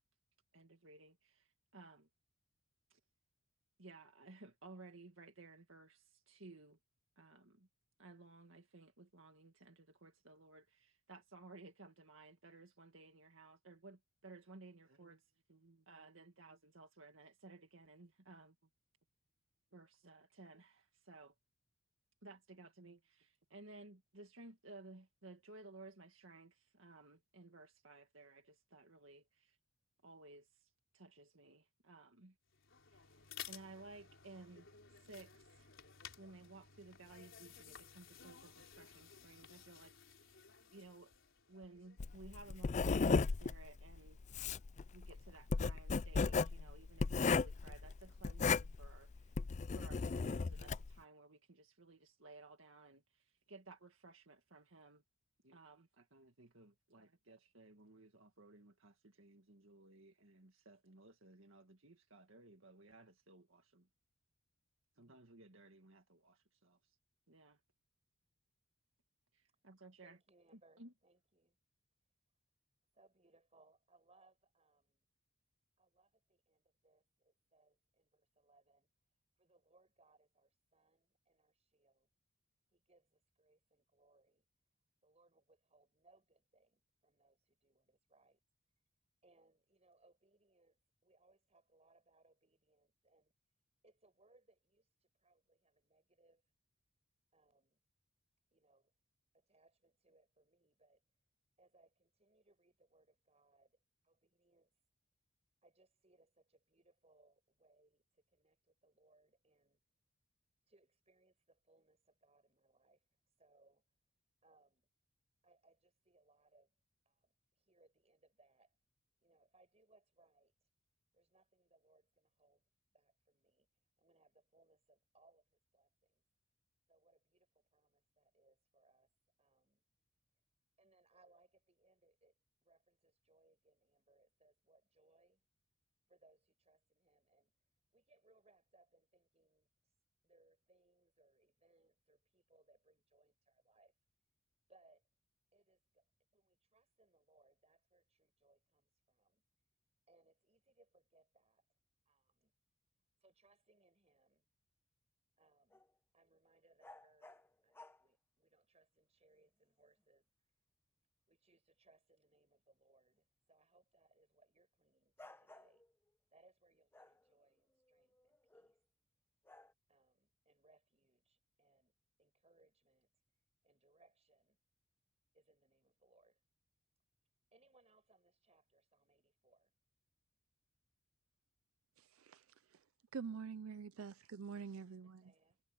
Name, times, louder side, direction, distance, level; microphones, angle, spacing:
voice 1, 0.5-2.1 2.9-3.0 3.8-6.8 7.2-7.7 8.0-15.2 15.5-18.6 19.7-21.3 22.2-29.6 30.0-32.4 32.9-35.7 36.2-40.4 40.7-41.1 41.5-44.2 44.9-49.4 49.7-55.0 55.4-63.9 65.0-67.0 67.3-67.6 69.3-70.2 70.8-70.9, right 2 dB, 70° right, 2.0 m, -58 dB
sound 1, 32.5-42.4, left 8 dB, 65° left, 4.6 m, -56 dB
Writing, 42.0-50.9, left 4 dB, 35° left, 0.4 m, -35 dB
voice 2, 70.0-71.6 72.9-75.0 75.8-78.9 79.4-82.1 82.7-84.5 85.0-88.4 89.2-93.3 93.8-96.4 97.3-97.8 98.5-98.9 99.3-101.0 101.6-103.8 104.0-104.7 105.6-109.8 110.7-113.1 113.4-113.8 114.4-114.9 115.4-116.7 117.0-118.8 119.2-120.5 121.1-122.6 122.9-123.7 124.0-126.2 126.9-129.1 129.4-129.8 130.8-135.4 136.1-137.5 137.9-139.7 140.2-143.9 144.7-145.0 145.5-146.1 146.3-149.4 150.1-151.7 152.1-152.5 153.2-154.5 155.4-155.8 156.1-157.3 157.6-160.2 161.3-165.8 166.3-168.8 169.9-171.9 172.2-173.1 173.6-174.6 175.3-176.4 177.5-179.7 184.8-185.6, right 2 dB, 30° right, 7.8 m, -72 dB
sound 2, 155.7-155.9 156.8-158.1 160.0-160.1 165.2-166.2 166.9-168.8 169.4-169.7, left 2 dB, 10° left, 0.9 m, -60 dB
voice 3, 182.0-182.4 183.1-185.3, right 6 dB, 85° right, 0.5 m, -46 dB
head